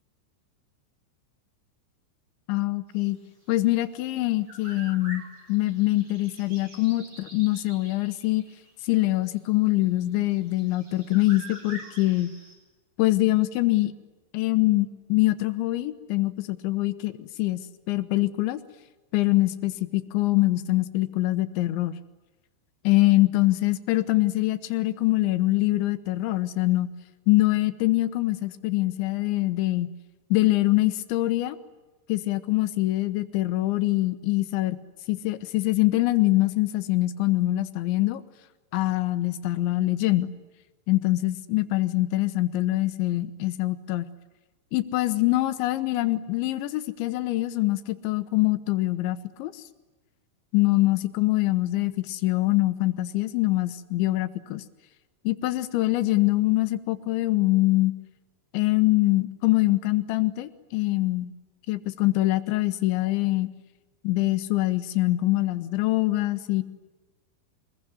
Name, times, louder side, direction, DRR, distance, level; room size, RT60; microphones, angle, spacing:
voice 1, 2.5-3.2 3.5-5.2 5.5-8.4 8.8-12.3 13.0-13.9 14.3-18.6 19.1-22.0 22.9-26.9 27.3-29.9 30.3-31.6 32.1-34.8 35.1-38.2 38.7-40.3 40.9-44.1 44.7-49.6 50.5-54.7 55.3-57.9 58.5-61.3 61.7-63.5 64.0-66.6, left 18 dB, 80° left, 11 dB, 3.4 m, -24 dB
sound 1, 4.1-12.5, right 1 dB, 35° right, 6.9 m, -46 dB
25.5 x 21.5 x 9.9 m, 1.2 s
omnidirectional pair, 5.4 m